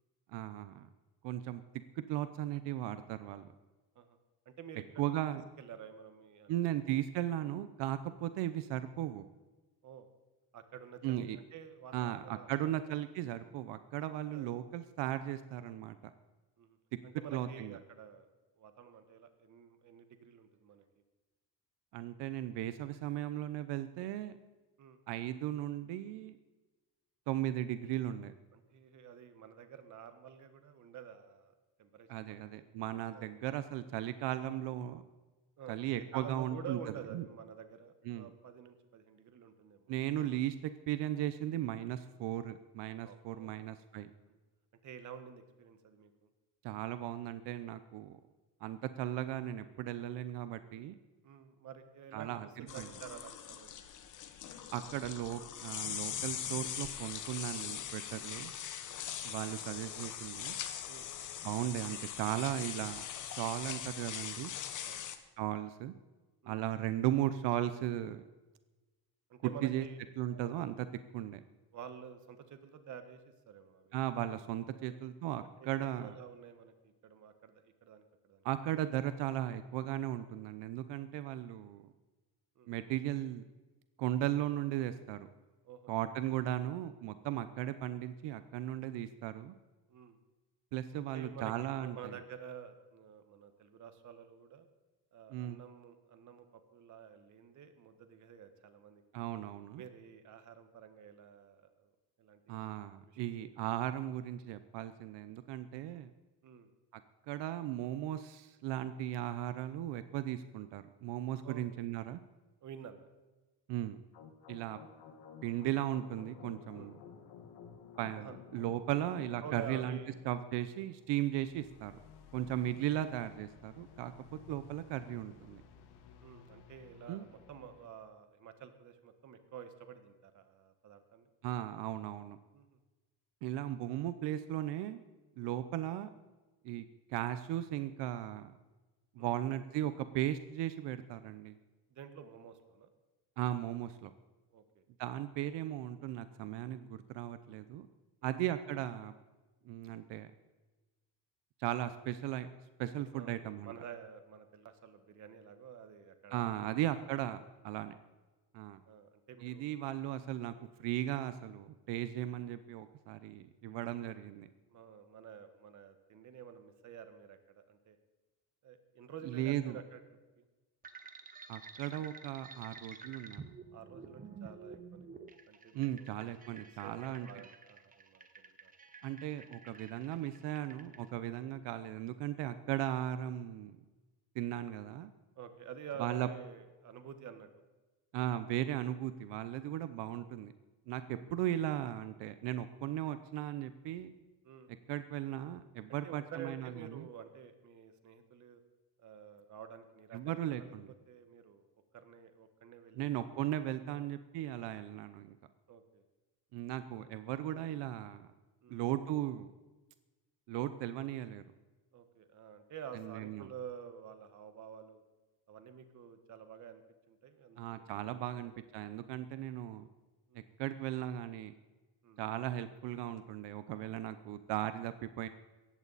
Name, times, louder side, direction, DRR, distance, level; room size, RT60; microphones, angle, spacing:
voice 1, 0.3-0.9 1.2-1.6 2.1-3.4 5.0-5.4 6.5-9.3 11.0-11.4 11.9-16.1 17.3-17.8 21.9-24.3 25.1-26.4 27.3-28.3 32.1-35.0 35.7-36.8 37.1-37.3 38.1-38.3 39.9-44.1 46.6-48.2 48.6-51.0 52.1-52.5 52.7-52.9 54.7-58.5 59.2-60.6 61.4-64.5 65.4-65.9 66.5-68.2 69.6-69.8 70.2-70.9 71.1-71.4 73.9-76.2 78.4-81.9 82.7-83.4 84.0-85.3 85.9-89.6 90.7-92.1 95.3-95.6 99.1-99.8 102.5-106.1 106.9-107.0 107.3-112.2 113.7-114.0 114.5-114.8 115.4-117.0 118.0-120.0 120.2-121.9 122.3-125.6 127.1-127.2 131.4-132.4 133.4-135.0 135.4-136.1 136.6-138.5 139.2-141.5 143.4-144.1 145.0-147.9 148.2-149.1 149.7-150.3 151.6-152.5 152.8-153.7 156.3-158.0 158.5-158.8 159.4-160.5 160.8-164.5 169.2-169.8 171.5-173.5 175.7-177.3 179.0-183.8 184.3-185.1 186.0-186.3 188.1-190.5 190.9-194.1 194.9-197.1 200.1-200.9 203.0-205.4 206.5-208.3 208.7-209.5 210.5-211.4 212.9-213.5 217.6-219.9 220.6-221.5 222.2-225.3, right 13 dB, 85° right, 12 dB, 0.9 m, -37 dB
voice 2, 4.4-6.7 9.8-10.1 10.5-12.7 14.1-14.5 16.6-16.8 17.0-18.3 18.6-20.8 24.8-25.0 28.5-31.5 31.8-32.6 33.1-33.3 35.6-40.3 43.0-43.6 44.3-44.4 44.8-46.3 51.2-52.3 52.6-53.8 58.1-58.4 58.9-59.1 60.9-61.1 64.8-65.1 66.4-66.6 69.3-70.0 70.3-70.5 71.7-74.0 74.7-75.0 75.6-78.5 82.5-82.7 85.6-85.9 87.2-87.4 89.9-90.2 90.9-91.5 91.8-94.7 95.1-96.5 96.7-99.2 99.8-101.9 102.2-102.7 103.1-103.3 106.4-106.7 111.4-111.6 112.6-113.1 116.7-116.9 118.2-118.4 118.9-119.0 119.4-120.1 122.3-122.5 126.2-131.3 132.5-132.7 135.4-135.6 139.2-139.4 141.9-142.9 144.5-144.8 148.2-148.3 153.1-153.4 153.6-156.8 157.7-157.8 158.8-159.7 164.7-168.0 168.6-170.0 170.4-170.5 173.7-175.1 175.5-176.2 176.6-178.7 181.3-181.5 185.4-187.5 190.9-191.3 194.4-194.7 196.0-198.6 199.0-200.7 201.1-201.7 201.9-203.2 203.9-204.0 205.7-206.0 208.6-208.9 211.9-215.0 215.5-218.6 220.3-220.5 222.0-222.2, right 8 dB, 45° right, 9 dB, 1.5 m, -50 dB
sound 1, 52.7-65.2, left 10 dB, 45° left, 1.2 m, -41 dB
sound 2, 114.1-127.9, left 7 dB, 70° left, 1.8 m, -55 dB
sound 3, 170.8-181.0, right 5 dB, 20° right, 0.8 m, -51 dB
18.0 x 15.0 x 4.1 m, 1.2 s
cardioid pair, 155°, 41 cm